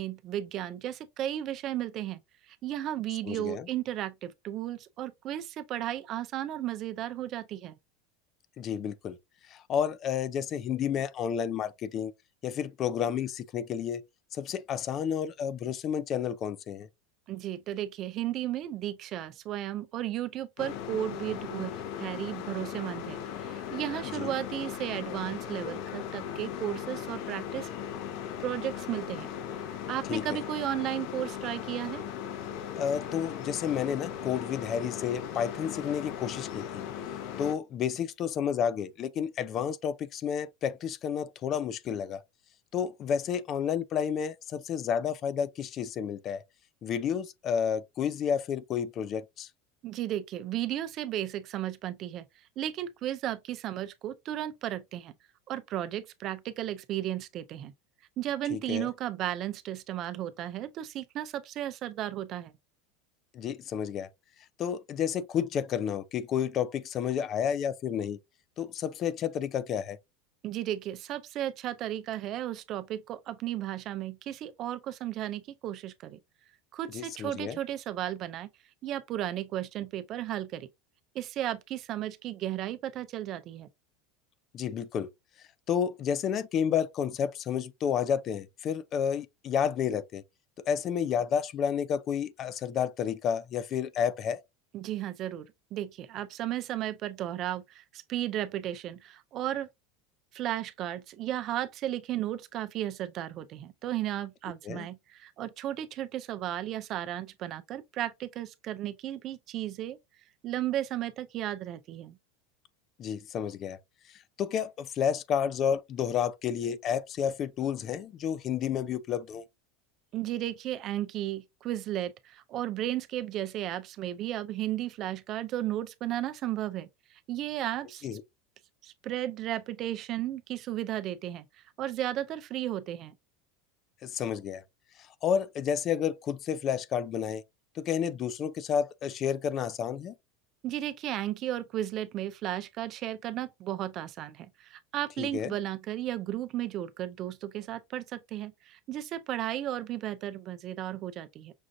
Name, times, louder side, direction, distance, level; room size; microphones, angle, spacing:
voice 1, 0.0-2.2 2.5-7.7 17.3-27.7 28.4-29.3 29.6-32.0 49.8-52.3 52.6-55.1 55.5-57.7 58.2-62.5 70.4-76.2 76.7-78.5 78.8-80.7 81.1-83.7 94.7-99.7 100.3-110.0 110.4-112.2 120.1-128.1 128.8-131.4 131.8-133.1 140.6-151.5, right 12 dB, 40° right, 0.4 m, -34 dB
voice 2, 3.2-3.7 8.6-9.2 9.5-12.1 12.4-14.0 14.3-16.9 24.1-24.3 30.1-30.4 32.8-36.8 37.4-42.2 42.7-46.4 46.8-49.5 58.5-58.9 63.3-64.1 64.6-68.2 68.6-70.0 76.9-77.6 84.5-85.1 85.7-90.2 90.7-94.4 104.6-104.9 113.0-113.8 114.4-119.4 128.0-128.2 134.0-134.6 135.2-137.4 137.7-140.1 145.2-145.5, left 8 dB, 35° left, 0.5 m, -31 dB
sound 1, 20.6-37.5, left 9 dB, 60° left, 0.9 m, -38 dB
6.2 x 2.5 x 2.6 m
supercardioid pair, 135°, 0 cm